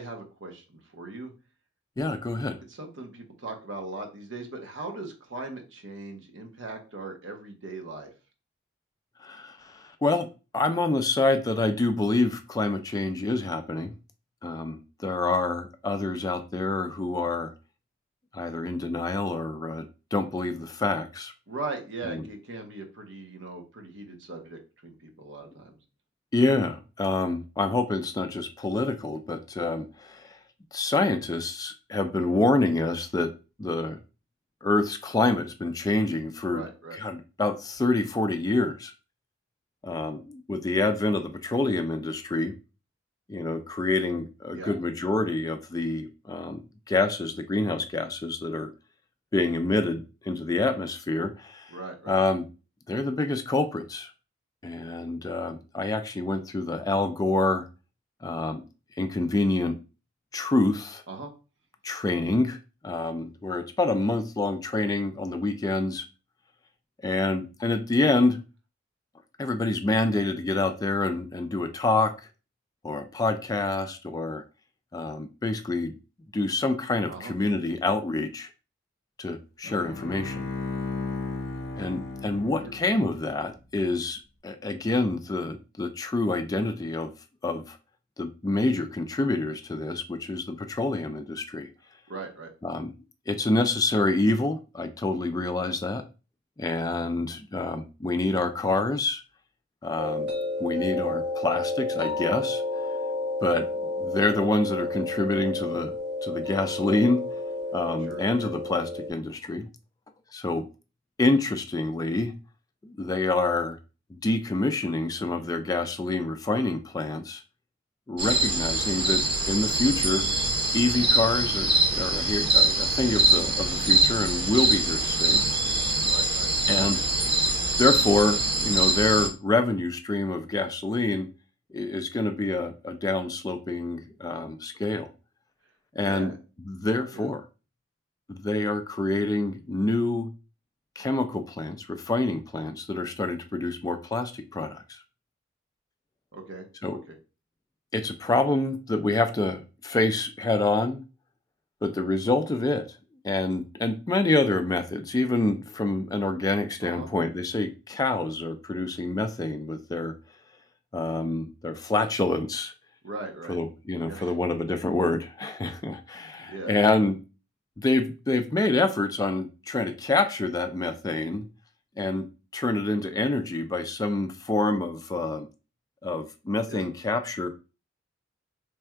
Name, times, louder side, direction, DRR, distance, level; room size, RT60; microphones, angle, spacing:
voice 1, 0.0-1.3 2.7-8.1 21.5-25.8 36.5-37.0 44.5-44.8 51.7-52.2 61.1-61.3 68.1-68.2 77.1-77.3 82.6-82.7 92.1-92.5 108.1-108.5 118.1-118.5 126.1-126.5 136.1-136.4 137.1-137.3 146.3-146.7 147.1-147.2 156.8-157.1 163.0-163.6 164.1-164.3 166.3-166.7 176.7-176.9, right 3 dB, 75° right, 4 dB, 0.9 m, -39 dB
voice 2, 2.0-2.6 9.2-10.3 10.5-13.9 14.4-17.5 18.3-19.9 20.1-21.3 22.1-22.2 26.3-30.4 30.7-33.3 33.6-34.0 34.6-36.6 36.9-38.9 39.8-42.5 43.3-46.6 46.9-48.7 49.3-51.8 52.1-52.4 52.9-54.1 54.6-57.6 58.2-58.6 59.0-59.8 60.3-61.0 61.8-62.6 62.8-66.0 67.0-68.4 69.4-72.1 72.8-74.4 74.9-76.0 76.3-78.5 79.2-80.4 81.8-87.1 87.4-87.8 88.2-91.7 92.6-92.9 93.3-96.0 96.6-99.2 99.8-100.3 100.6-102.6 103.4-103.7 104.0-105.9 106.2-107.2 107.7-109.7 110.3-110.7 111.2-112.3 112.8-113.8 114.1-117.4 118.1-120.3 120.7-125.4 126.7-127.0 127.8-131.3 131.7-135.1 136.0-136.3 136.7-137.4 138.3-140.3 141.0-145.0 146.8-147.0 147.9-151.0 151.8-152.9 153.2-160.1 160.9-162.7 163.5-167.2 167.8-171.5 172.0-172.2 172.5-175.5 176.0-177.5, left 2 dB, 20° left, 8 dB, 0.3 m, -27 dB
Bowed string instrument, 79.6-83.2, left 3 dB, 55° left, 0.7 m, -34 dB
sound 1, 100.0-109.1, left 2 dB, 55° right, 1.4 m, -31 dB
sound 2, 118.2-129.3, right 2 dB, 25° right, 0.8 m, -23 dB
3.4 x 2.3 x 4.4 m, 0.32 s
head